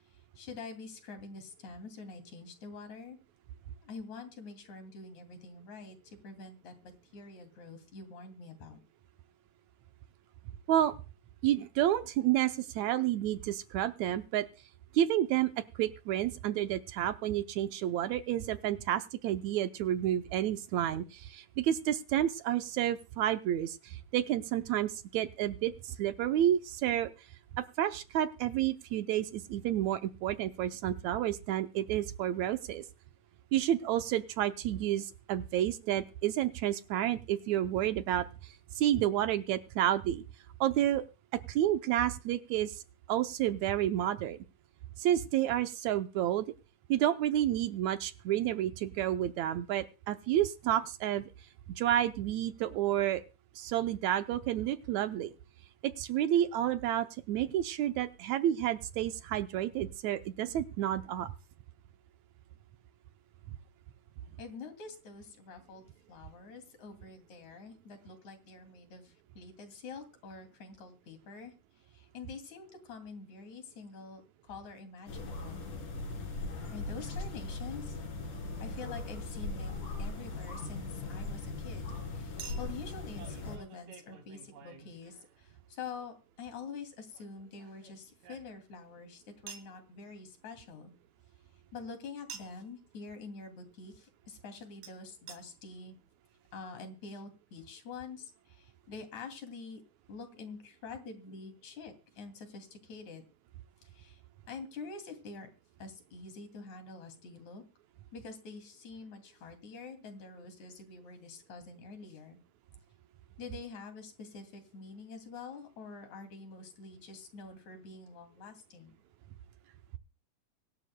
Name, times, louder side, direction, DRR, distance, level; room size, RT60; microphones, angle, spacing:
voice 1, 0.1-3.2 3.8-8.8 64.4-71.5 71.9-75.7 76.7-77.9 78.6-90.9 91.7-95.9 96.5-99.8 100.1-103.2 103.8-104.2 104.5-105.5 105.8-107.6 108.1-112.4 113.4-119.0, left 4 dB, 65° left, 6 dB, 3.9 m, -46 dB
voice 2, 11.4-14.5 14.9-27.1 27.5-32.8 33.5-40.2 40.6-41.0 41.3-42.8 43.1-44.4 45.0-46.5 46.9-51.3 51.8-53.2 53.6-55.3 55.8-61.3, right 12 dB, 75° right, 10 dB, 1.9 m, -30 dB
sound 1, 75.1-83.6, left 3 dB, 85° left, 5.1 m, -39 dB
Chink clink, 79.6-79.7 82.4-85.6 87.1-88.8 89.5-89.7 92.3-92.7 94.8-94.9 95.3-95.4 96.1-96.2 96.3-96.4, right 7 dB, 90° right, 3.6 m, -50 dB
24.5 x 12.0 x 2.2 m, 0.31 s
omnidirectional pair, 3.6 m